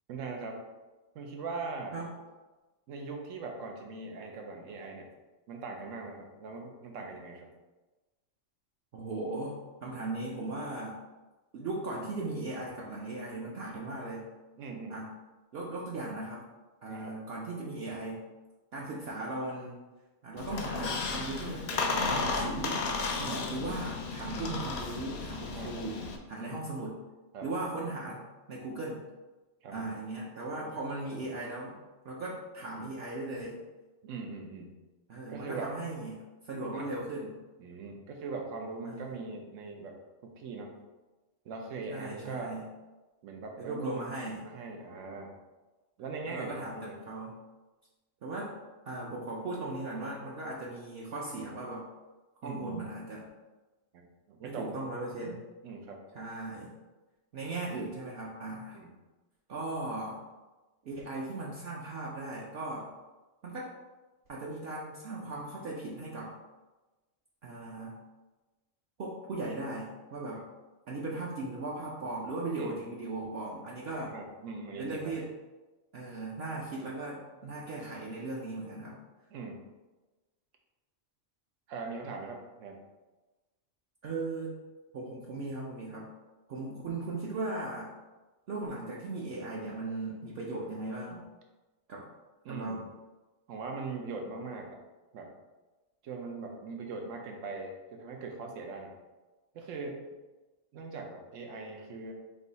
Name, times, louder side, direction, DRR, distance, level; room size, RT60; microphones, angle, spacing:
voice 1, 0.1-0.6 1.1-1.9 2.9-5.1 5.5-7.5 14.6-15.0 16.9-17.1 23.2-23.5 25.5-25.8 26.4-26.6 27.3-27.5 29.6-29.9 34.0-34.8 35.3-35.7 36.7-37.0 37.6-40.0 40.2-40.7 41.4-42.5 43.2-45.3 46.0-47.0 52.4-52.8 53.9-54.7 55.6-56.0 58.7-58.9 72.6-72.8 73.9-75.1 79.3-79.6 81.7-82.8 92.4-92.8 93.5-94.8 95.1-95.3 96.0-98.9 99.5-100.0 100.7-102.1, right 4 dB, 90° right, 2 dB, 1.1 m, -41 dB
voice 2, 8.9-11.0 11.5-14.2 14.9-15.1 15.5-16.4 16.8-18.2 18.7-19.8 20.2-22.8 23.5-26.0 26.3-27.0 27.4-29.0 29.7-31.8 32.0-33.6 35.1-37.4 38.8-39.2 41.9-42.7 43.6-44.4 46.3-47.3 48.2-48.6 48.9-51.8 52.4-53.3 54.4-55.4 56.1-56.7 57.3-58.8 59.5-60.2 60.8-62.9 63.4-63.7 64.3-66.3 67.4-67.9 69.0-70.4 70.9-74.1 74.8-75.3 75.9-79.0 84.0-84.5 84.9-86.1 86.5-87.9 88.5-91.2 91.9-92.0 92.5-92.8, right 2 dB, 60° right, -4 dB, 0.8 m, -38 dB
Squeak, 20.4-26.2, left 4 dB, 65° left, 0.7 m, -33 dB
3.9 x 2.7 x 3.9 m, 1.2 s
omnidirectional pair, 1.3 m